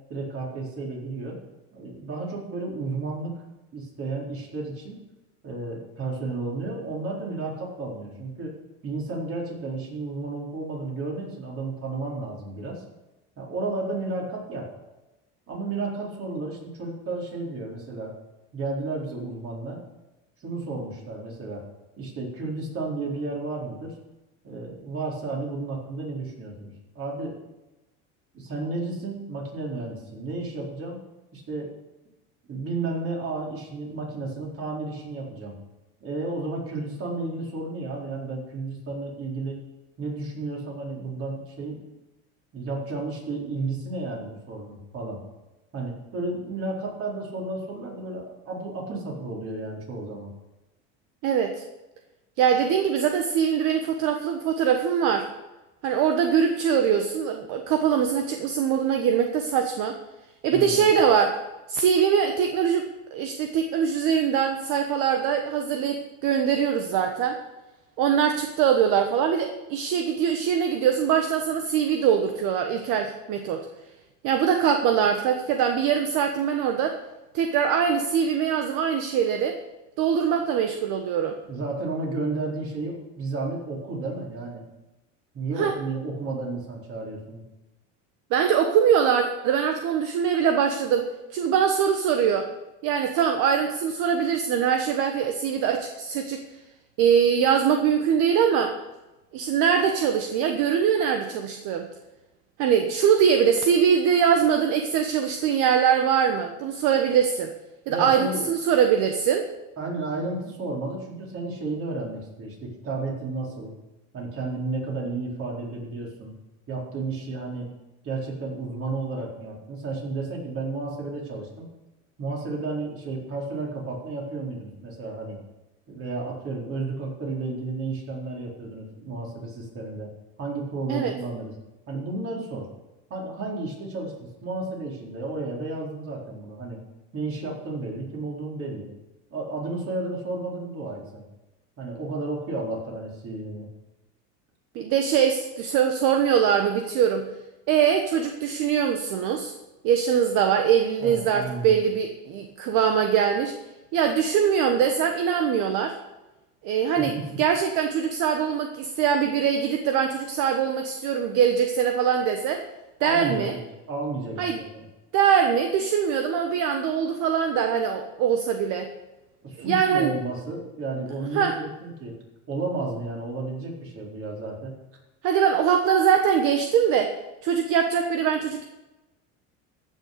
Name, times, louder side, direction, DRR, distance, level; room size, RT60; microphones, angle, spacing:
voice 1, 0.1-1.4 1.7-3.3 3.7-5.0 5.4-8.6 8.8-12.8 13.4-14.7 15.5-18.1 18.5-19.8 20.4-21.6 22.0-24.0 24.4-27.4 28.3-31.0 31.3-31.7 32.4-35.6 36.0-39.6 40.0-41.8 42.5-45.2 45.7-50.3 60.5-60.8 81.5-84.6 85.3-87.4 107.9-108.5 109.8-113.7 114.1-116.3 116.7-117.7 118.0-121.7 122.2-125.4 125.9-130.1 130.4-131.5 131.9-132.7 133.1-136.8 137.1-138.9 139.3-141.2 141.8-143.7 151.0-151.8 157.0-157.2 163.0-163.6 163.9-164.8 169.4-172.2 172.5-174.7, right 3 dB, 40° right, -2 dB, 4.4 m, -32 dB
voice 2, 51.2-51.6 52.4-55.3 55.8-60.0 60.4-61.4 61.7-67.4 68.0-73.7 74.2-77.0 77.3-79.6 80.0-81.4 85.6-85.8 88.3-92.5 92.8-96.4 97.0-98.8 99.3-101.9 102.6-107.5 107.9-109.5 130.9-131.1 144.7-147.3 147.7-149.5 149.8-153.5 153.9-156.0 156.6-162.6 163.0-163.5 164.4-164.6 165.1-168.9 169.7-170.1 171.3-171.5 175.2-177.1 177.4-178.6, right 8 dB, 60° right, 5 dB, 1.3 m, -22 dB
14.5 x 6.8 x 6.8 m, 1.0 s
supercardioid pair, 125°, 34 cm